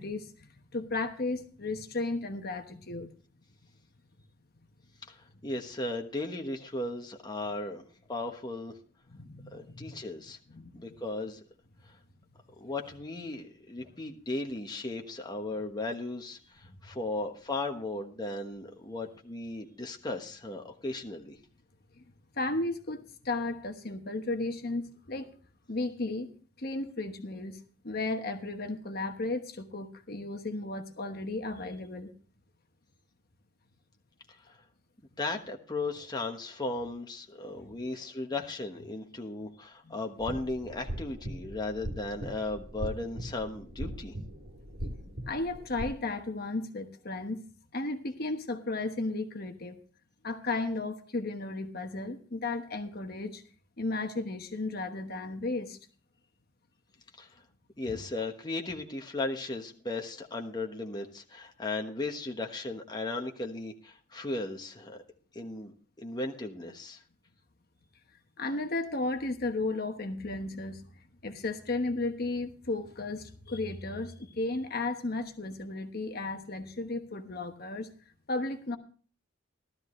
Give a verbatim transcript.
to practice restraint and gratitude. Yes, uh, daily rituals are powerful uh, teachers because what we repeat daily shapes our values for far more than what we discuss uh, occasionally. Families could start a simple traditions like weekly clean fridge meals where everyone collaborates to cook using what's already available. That approach transforms uh, waste reduction into a bonding activity rather than a burdensome duty. I have tried that once with friends and it became surprisingly creative, a kind of culinary puzzle that encouraged imagination rather than waste. Yes, uh, creativity flourishes best under limits, and waste reduction ironically fuels uh, in inventiveness. Another thought is the role of influencers. If sustainability focused creators gain as much visibility as luxury food bloggers, public knowledge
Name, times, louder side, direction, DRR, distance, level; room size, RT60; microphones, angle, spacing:
voice 1, 0.0-3.1 9.1-9.9 10.5-10.7 22.0-22.1 22.4-24.8 25.1-25.3 25.7-26.3 26.6-32.1 39.8-40.0 45.3-47.4 47.7-49.8 50.2-53.4 53.8-55.8 57.9-58.0 68.4-70.8 71.2-77.9 78.3-78.8, left 2 dB, 50° left, 6 dB, 1.1 m, -34 dB
voice 2, 5.1-8.8 9.5-10.4 10.7-11.4 11.8-11.9 12.6-21.4 34.5-34.6 35.2-44.1 57.2-57.3 57.8-65.0 65.3-65.7 66.0-67.0, left 2 dB, 20° left, 2 dB, 1.2 m, -36 dB
sound 1, 40.2-45.8, equal, 65° right, 2.9 m, -40 dB
16.0 x 13.0 x 3.2 m, 0.40 s
head